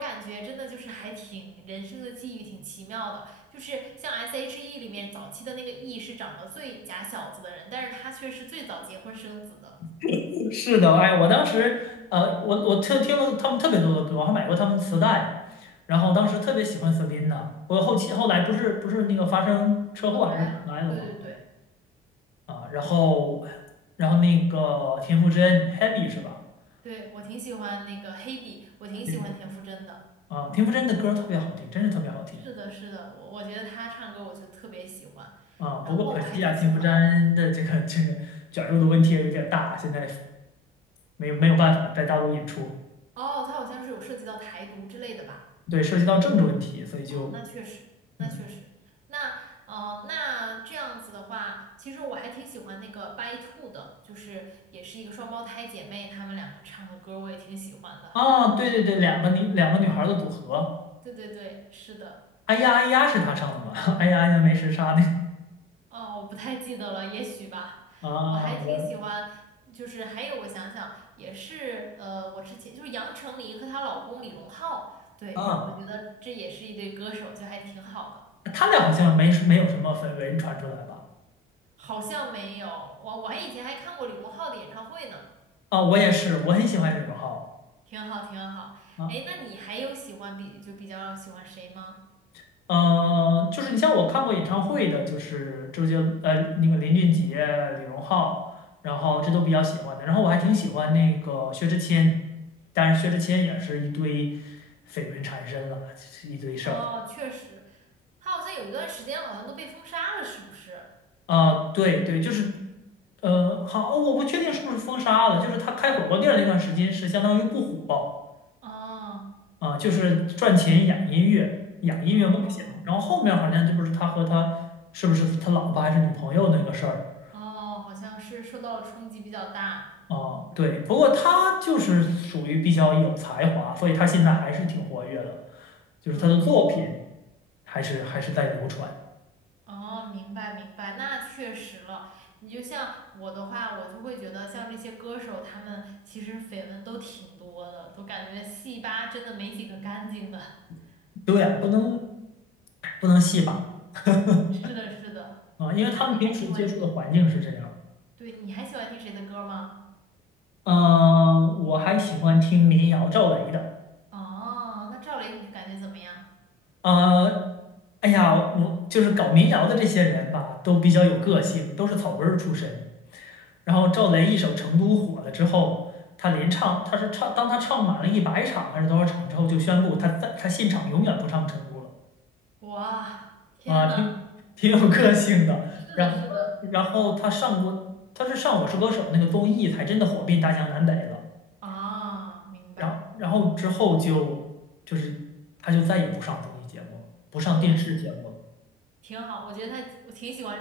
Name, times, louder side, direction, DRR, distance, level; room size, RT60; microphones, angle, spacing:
voice 1, 0.0-9.8 20.1-20.6 20.9-21.4 26.8-30.0 32.3-36.9 41.6-41.7 43.2-45.4 47.1-47.8 48.2-48.7 49.1-58.2 61.0-62.2 65.9-78.2 81.8-85.2 87.9-92.0 106.6-107.8 108.2-110.9 118.6-119.3 122.1-122.9 127.3-129.9 136.1-136.9 139.7-150.6 150.9-151.0 154.7-155.4 155.9-156.7 158.2-159.8 164.1-166.3 182.6-183.3 183.6-184.1 185.9-186.6 191.6-193.0 197.5-198.0 199.0-200.6, right 4 dB, 50° right, 3 dB, 0.7 m, -37 dB
voice 2, 10.0-15.3 15.9-21.0 22.5-23.6 24.0-26.3 29.1-29.2 30.3-32.4 35.6-40.2 41.2-42.7 45.7-47.4 48.2-48.4 58.1-60.7 62.5-65.1 68.0-68.9 75.4-75.6 78.5-81.0 85.7-87.4 89.0-89.1 92.7-98.3 98.8-102.1 102.8-104.3 104.9-105.8 106.1-106.8 111.3-112.5 113.2-118.1 119.6-121.5 121.8-122.4 122.9-124.5 124.9-127.0 130.1-135.7 136.1-137.0 137.7-138.9 151.3-152.0 152.8-153.6 153.9-154.4 155.6-157.7 160.7-163.7 166.8-167.4 168.0-172.9 173.1-173.4 173.7-175.8 176.2-181.9 183.7-184.1 184.6-187.8 188.2-191.2 192.8-194.4 194.9-195.2 195.6-197.0 197.3-198.3, left 4 dB, 80° left, 5 dB, 0.6 m, -22 dB
4.7 x 2.9 x 2.8 m, 0.93 s
cardioid pair, 140°, 16 cm